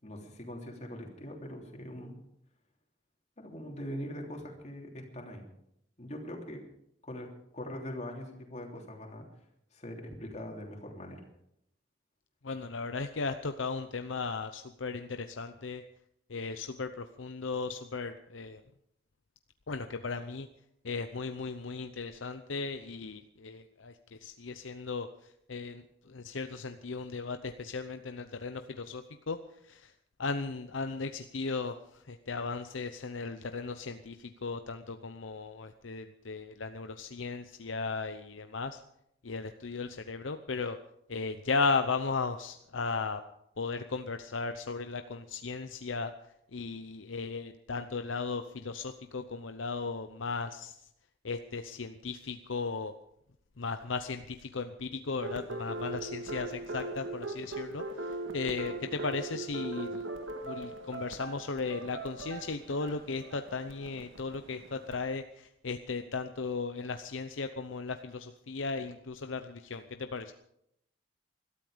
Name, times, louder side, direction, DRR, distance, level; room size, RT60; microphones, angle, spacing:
voice 1, 0.0-2.2 3.4-5.5 6.0-6.7 7.0-9.3 9.7-11.2, equal, 35° left, 1 dB, 3.2 m, -42 dB
voice 2, 12.4-15.8 16.3-18.6 19.7-20.5 20.8-25.1 25.5-25.8 26.1-29.4 29.7-29.9 30.2-31.7 32.1-38.8 39.2-40.8 41.1-43.2 43.6-46.1 46.5-50.7 51.2-52.9 53.6-57.8 58.3-60.0 60.4-70.3, left 4 dB, 85° left, 8 dB, 0.8 m, -36 dB
sound 1, 55.2-65.0, right 2 dB, 90° right, 1.9 m, -40 dB
21.0 x 13.0 x 5.1 m, 0.77 s
head